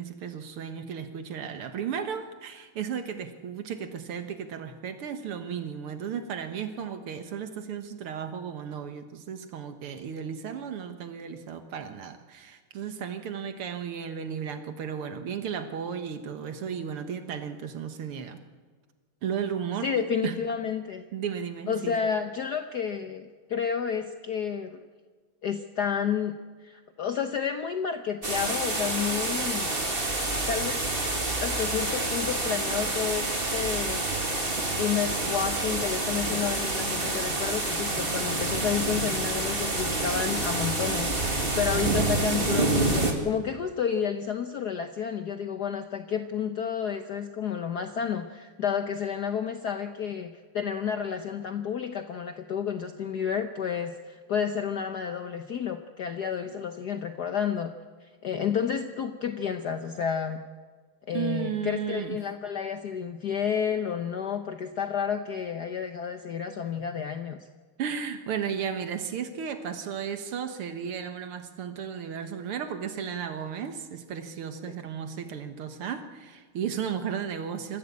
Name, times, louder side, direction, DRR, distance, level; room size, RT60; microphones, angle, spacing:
voice 1, 0.0-18.4 19.2-19.9 20.2-20.4 21.1-21.9 41.9-42.1 61.1-62.2 67.8-77.8, right 7 dB, 80° right, 8 dB, 2.2 m, -34 dB
voice 2, 19.8-21.0 21.7-24.8 25.4-26.3 26.6-29.7 30.5-30.8 31.4-34.0 34.7-57.7 58.0-60.4 61.1-67.5, left 7 dB, 55° left, 7 dB, 1.3 m, -31 dB
sound 1, 28.2-43.1, right 2 dB, 25° right, 2.6 m, -28 dB
26.5 x 15.0 x 8.5 m, 1.5 s
omnidirectional pair, 2.4 m